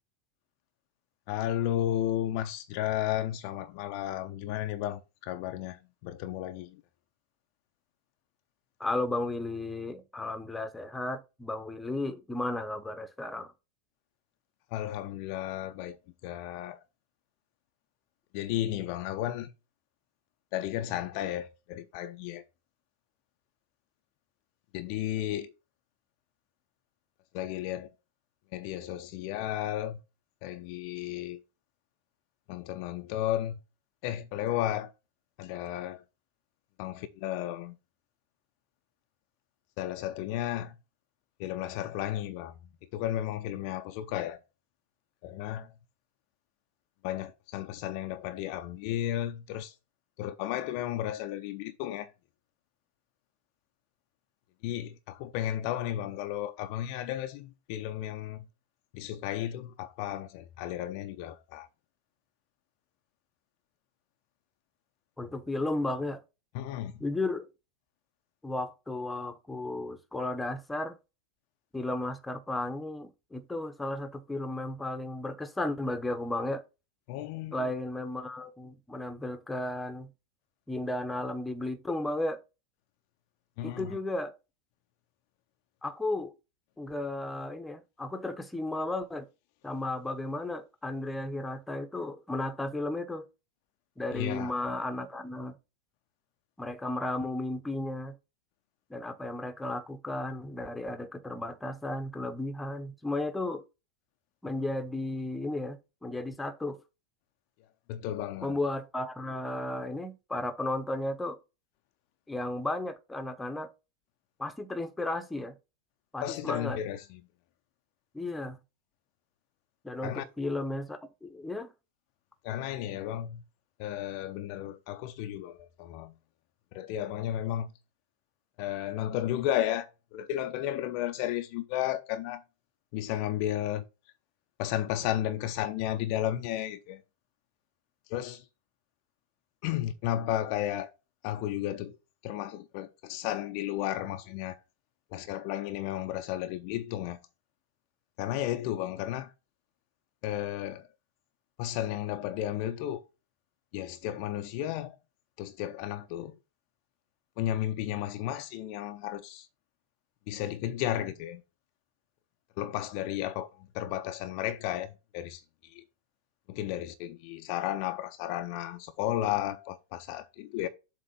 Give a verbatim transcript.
Halo Mas Jran, selamat malam. Gimana nih Bang kabarnya? Bertemu lagi. Halo Bang Willy, alhamdulillah sehat. Bang Willy, gimana kabarnya sekarang? Alhamdulillah baik juga. Jadi ini Bang, aku kan tadi kan santai ya dari pagi ya. Jadi pas lagi lihat media sosial, lagi nonton-nonton, eh kelewat ada tentang film. Salah satunya film Laskar Pelangi Bang. Itu kan memang film yang aku suka ya. Karena banyak pesan-pesan yang dapat diambil, terus terutama itu memang berasal dari Belitung ya. Jadi aku pengen tahu nih Bang, kalau abangnya ada nggak sih film yang disukai itu apa misalnya, alirannya juga apa? Untuk film Bang ya, Mm-mm. jujur waktu aku sekolah dasar, film Laskar Pelangi itu salah satu film yang paling berkesan bagi aku Bang ya. Oh, Selain memang menampilkan keindahan alam di Belitung Bang ya, itu mm-mm. juga aku nggak ini ya, aku terkesima banget sama bagaimana Andrea Hirata itu menata film itu dari Iya, lima anak-anak mereka meramu mimpinya dan apa yang mereka lakukan dari ada keterbatasan, kelebihan, semuanya itu menjadi ini ya, menjadi satu, betul banget. membuat para ini para penontonnya itu yang banyak anak-anak pasti terinspirasi ya, pasti Pasti semangat. terinspirasi. Iya, dan Karena untuk film yang saat ya, karena ini ya Bang, eh, bener aku setuju banget sama. Berarti abangnya memang eh, nonton juga ya. Berarti nontonnya benar-benar serius juga karena bisa ngambil pesan-pesan dan kesannya di dalamnya ya, gitu ya. Terus kenapa kayak aku juga tuh termasuk kesan di luar, maksudnya Laskar Pelangi ini memang berasal dari Belitung ya. Karena ya itu Bang, karena eh, pesan yang dapat diambil tuh ya setiap manusia atau setiap anak tuh punya mimpinya masing-masing yang harus bisa dikejar gitu ya. Terlepas dari apapun keterbatasan mereka ya, dari segi mungkin dari segi sarana prasarana sekolah pas saat itu ya.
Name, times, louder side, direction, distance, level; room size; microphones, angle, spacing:
voice 1, 1.3-6.8 14.7-16.0 16.2-16.8 18.3-19.5 20.5-22.4 24.7-25.5 27.3-27.9 28.5-30.0 30.4-31.4 32.5-33.6 34.0-34.9 35.4-36.0 36.8-37.8 39.8-40.8 41.4-42.6 42.9-44.4 45.2-45.7 47.0-49.7 50.2-52.1 54.6-58.4 58.9-61.7 66.5-67.0 77.1-77.7 83.6-84.0 94.1-94.5 107.9-108.6 116.2-117.2 120.0-120.2 122.4-123.4 123.8-126.1 126.7-127.7 128.6-132.4 132.9-133.9 134.6-137.0 138.1-138.5 139.6-140.9 141.2-142.0 142.2-144.6 145.1-147.2 148.2-149.3 150.2-150.9 151.6-153.0 153.7-155.0 155.4-156.4 157.4-159.5 160.3-161.4 162.6-165.8 166.5-170.7, left 12 dB, 45° left, 0.6 m, -33 dB
voice 2, 8.8-13.5 65.2-66.2 67.0-67.5 68.4-71.0 71.7-76.6 77.5-80.1 80.7-82.4 83.6-84.4 85.8-86.3 86.8-89.3 89.6-93.3 94.0-95.6 96.6-98.1 98.9-103.6 104.4-106.8 108.4-111.4 112.3-113.7 114.4-115.5 116.1-116.8 118.1-118.6 119.8-121.7, left 2 dB, 5° left, 0.9 m, -34 dB
7.4 x 2.9 x 5.5 m
figure-of-eight pair, 90°, 0 cm